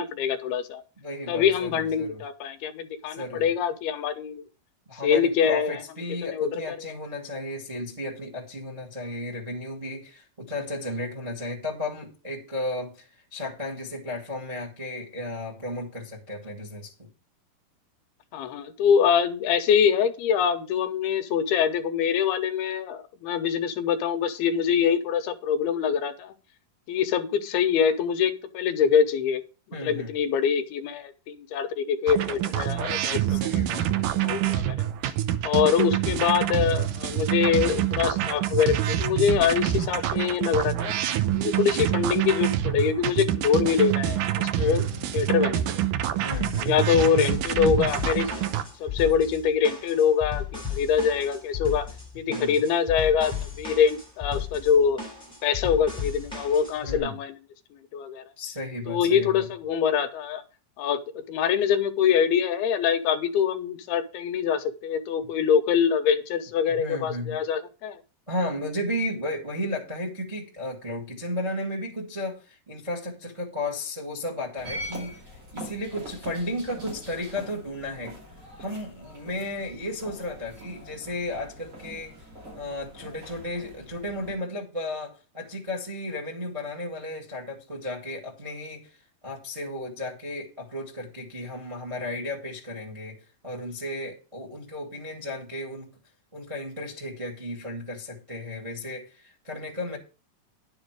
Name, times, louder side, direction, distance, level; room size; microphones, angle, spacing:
voice 1, 0.0-0.8 1.3-4.4 5.0-5.8 6.3-6.9 18.3-26.3 26.9-29.4 29.8-33.4 34.0-34.9 35.4-40.9 41.3-44.9 45.1-45.8 46.6-48.4 48.8-51.9 52.2-55.0 55.4-57.3 57.9-58.2 58.9-60.4 60.8-68.0, left 7 dB, 75° left, 2.7 m, -24 dB
voice 2, 1.0-2.2 3.1-3.5 4.9-17.1 29.7-30.1 33.3-33.9 44.5-45.3 46.2-46.9 52.3-52.6 56.8-57.2 58.4-59.5 66.7-67.4 68.3-75.2 75.5-78.2 78.6-82.2 82.5-89.0 89.2-95.9 96.3-100.0, left 1 dB, 45° right, 0.4 m, -34 dB
sound 1, 32.1-48.6, right 12 dB, 85° right, 1.9 m, -26 dB
sound 2, 46.3-57.0, left 7 dB, ahead, 6.5 m, -35 dB
sound 3, 74.6-84.4, right 1 dB, 30° right, 4.8 m, -42 dB
11.0 x 7.2 x 4.7 m
omnidirectional pair, 4.7 m